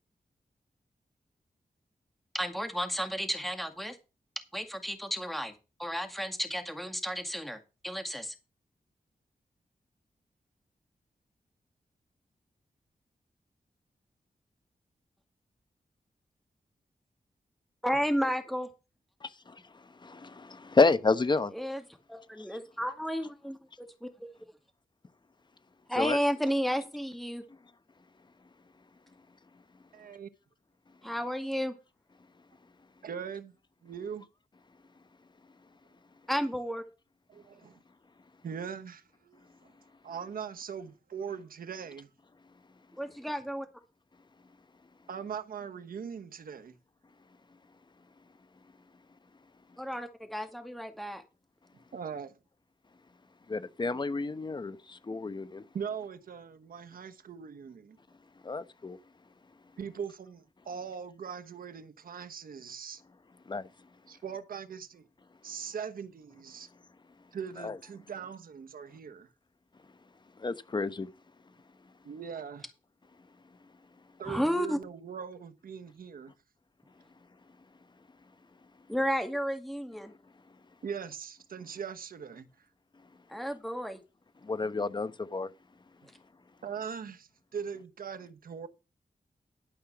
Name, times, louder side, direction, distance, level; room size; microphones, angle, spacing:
voice 1, 2.3-4.0 4.5-5.5 5.8-8.3 17.8-18.7 21.5-21.8 22.1-24.3 25.9-27.4 31.0-31.7 36.3-36.8 43.0-43.7 49.8-51.2 74.3-74.8 78.9-80.1 83.3-84.0, equal, ahead, 2.1 m, -32 dB
voice 2, 20.0-21.5 26.0-26.2 53.5-55.6 58.4-59.0 63.5-63.7 67.6-67.8 70.4-71.1 84.4-85.5, left 3 dB, 30° left, 0.9 m, -29 dB
voice 3, 29.9-30.3 33.0-33.5 33.8-34.3 37.3-37.8 38.4-39.5 40.0-42.1 45.1-46.8 51.9-52.4 55.7-58.0 59.8-63.0 64.1-65.0 65.4-66.7 67.3-69.3 72.0-72.7 74.2-76.3 80.8-82.7 86.6-88.7, right 7 dB, 85° right, 1.2 m, -40 dB
12.0 x 5.6 x 5.9 m
wide cardioid pair, 125°, 14 cm